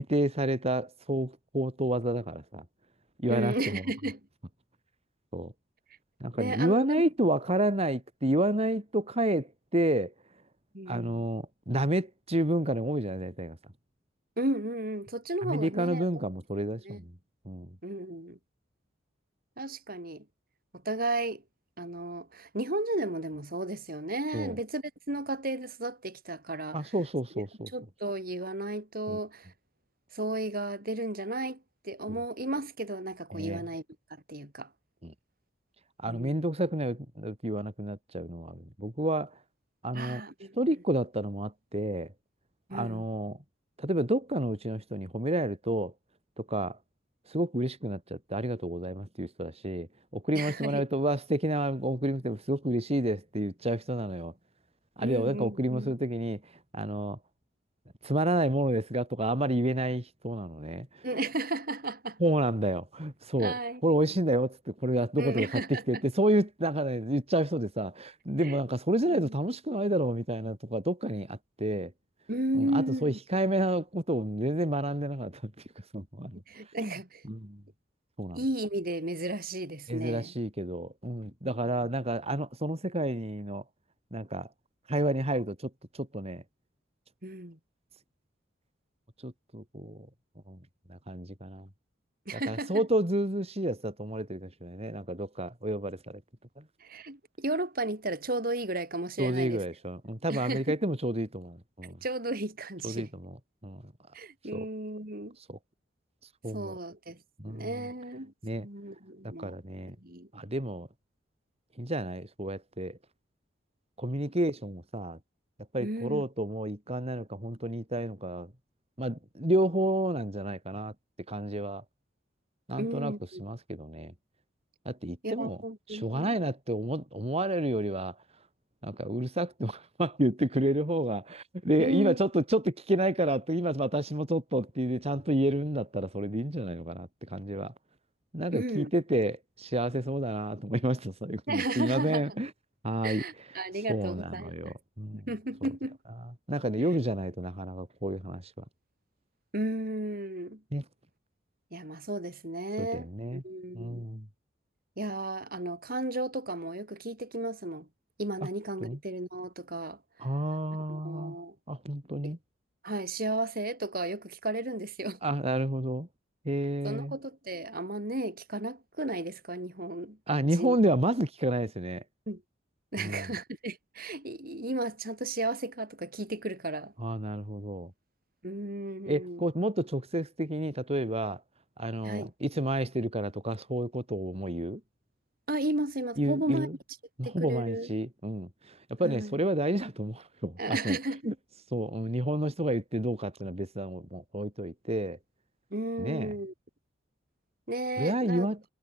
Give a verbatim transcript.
定されたそうことわざだからさ、言わなくても。うん。そう。なんかね、ね、あの、言わなでも、いとわからないって言わないとかえって、あうん。の、ダメっていう文化の多いじゃない、大体がさ。うんうんうん。そっちのアメリカの方がね、多い文化もそれだしょうね。ね。うん。うんうん。確かに、お互い、あの、日本人でもでもそうですよね。そう。別々の家庭で育ってきたから、あ、そうそうそうそうちょっそうそう。と言わないとそう相違が出るんじゃないってそう思いますけど、なんかこう言わね。ない文化っていうか。うん。あの、めうん。んどくさくなると言わなくなっちゃうのはある、僕は、あの、ああ、一人っ子だったのもあって、あうん。の、例えばどっかのうちの人に褒められると、とか、すごく嬉しくなっちゃって、ありがとうございますっていう人だし、贈り物してもらうと、うわ、素敵な贈り物ですごく嬉しいですって言っちゃう人なのよ。あるいは、なんうんうか贈り物するんときに、あの、つまらないものですがとか、あんまり言えない人なのね。うん。そうなんだよ。そう。はい。これ美味しいんだよ。つって、これはどうん。こどこ買ってきてって、そういう、なんかね、言っちゃう人でさ、でもなんかそれじゃないと楽しくないだろうみたいなとか、どっかにあって、ううん、あとそういうーん。控えめなことを全然学んでなかったっていうか、その、あの、なんか、うん、そうなの。いい意味で珍しいですね。珍しいけど、うん。だから、なんか、あの、その世界の、なんか、会話に入ると、ちょっと、ちょっとね、うん。ちょっとこう、うん、な感じかな。だから相当ずうずうしいやつだと思われてるかもしれないね。なんかどっかお呼ばれされてとか。ヨーロッパに行ったらちょうどいいぐらいかもしちょうどいいれないですけぐらいでしょ。うん、多分アメリカ行ってもちょうどいいと思う。うど、ん、ちょうどいい感ちょうどいいとじ。思う。うん、あうそう、ーん。そう、そう思そうですう。うん、ね。そね。うだか思っらね、たり。あ、でもいいんじゃないそうやってコミュニケーションをさ、やっぱり取ろうん。うともう一貫なのか、本当に言いたいのか、まあ、両方なんじゃないかなって感じは、なんとなうん。くしますけどね。だって言っいや、ても、本当しょうがなに。いなって思、思われるよりは、なんかうるさくてもまあ言ってくれる方が、うで、今ん。ちょっと、ちょっと聞けないからと、今私もちょっとっていうで、ちゃんと言えるんだったらそれでいいんじゃないのかなって感じは。なんか聞いうん。てて幸せそうだなと思いました、最後に。すいません。はーい。ありがとそううございます。なのよ。うん、そうだよな。なんかね、夜じゃないとなかなかこういう話は。うーん。ね、いや、まあそうですそうだよね。うね。うん。ん。いやー、あの、感情とかもよく聞いてきますもん。今あ、何考え本当にてるのとか、ああのあ、あ、本当ーえにはい、幸せとかよく聞かれるんですよ。あ、なるほど。へそんなえ。ことってあんまね、聞かなくないですか、日本あ、日人。本ではまず聞かないですね。うん。なんかうん。ね、い今ちゃんと幸せかとか聞いてくるから。ああ、なるほど。うえ、ーん。こう、もっと直接的に、例えば、あはい。の、いつも愛してるからとか、そういうことをもう言うあ、言います、言います。ほぼ毎言う言日言ってくうほぼれる。毎日。うん。やっぱりね、それはい。は大事だと思うよ。あの、そう、うん、日本の人が言ってどうかっていうのは別だもん、もう置いといて、うねえ、ーん。それね、は言わ、なんか、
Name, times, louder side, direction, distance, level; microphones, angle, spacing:
voice 1, 0.0-2.6 3.2-3.8 5.3-5.5 6.2-10.1 10.9-13.6 15.4-17.1 17.5-17.8 24.3-24.5 26.7-27.7 29.1-29.2 32.1-32.2 33.3-33.6 35.0-35.1 36.0-39.4 39.8-40.2 40.6-42.1 42.7-43.4 43.8-45.9 46.4-46.8 47.3-49.9 50.1-54.3 55.0-57.2 58.0-61.1 62.2-63.5 63.8-71.9 72.6-76.9 77.3-77.6 78.2-78.4 79.9-83.6 84.1-84.5 84.9-86.4 89.2-90.1 90.5-90.6 90.9-91.7 92.3-96.2 96.6-96.7 99.2-102.0 102.8-103.4 103.6-103.9 104.5-104.7 105.4-105.6 106.4-106.7 107.4-107.9 108.4-108.7 109.4-110.0 110.3-110.9 111.8-113.0 114.0-115.2 115.7-118.5 119.0-120.9 121.3-121.8 122.7-123.1 123.4-124.1 124.9-125.6 125.9-128.2 128.8-137.7 138.3-142.5 142.8-143.2 143.9-145.3 146.5-148.6 150.7-150.8 152.8-153.4 153.7-154.3 158.4-158.5 158.8-159.0 160.2-161.4 161.7-162.4 165.2-166.1 166.5-167.1 170.3-172.0 173.0-173.3 177.0-177.9 179.1-181.4 181.8-184.8 186.2-186.7 187.2-191.0 191.3-191.4 191.7-195.2 196.0-196.3 198.0-198.6, right 1 dB, 35° right, 5.4 m, -30 dB
voice 2, 3.3-4.2 6.4-7.0 10.7-11.3 14.4-16.2 16.8-17.0 17.8-18.4 19.6-20.2 20.9-21.4 21.8-26.8 27.7-29.5 30.1-31.6 31.8-33.8 34.3-34.7 36.1-36.5 39.9-40.6 42.7-43.0 50.4-50.8 55.0-56.0 61.0-62.2 63.4-63.8 65.2-65.8 68.4-68.6 69.0-69.3 72.3-73.2 76.5-77.2 78.4-80.3 87.2-87.6 92.3-92.8 96.8-99.6 100.3-100.8 102.0-103.1 104.1-105.4 106.5-107.2 107.4-108.3 108.6-109.6 110.0-110.3 115.8-116.2 122.8-123.4 125.2-126.4 131.8-132.2 138.5-138.9 141.5-142.3 143.0-144.7 145.1-146.0 149.5-150.6 151.7-154.0 155.0-157.9 158.2-160.0 160.9-161.6 162.2-162.3 162.8-165.2 166.8-170.2 170.4-170.8 172.3-172.4 172.9-176.9 178.4-179.4 182.0-182.3 185.5-186.7 187.2-187.9 189.0-189.4 190.6-191.3 195.7-196.5 197.7-198.5, right 2 dB, 50° right, 6.7 m, -34 dB
head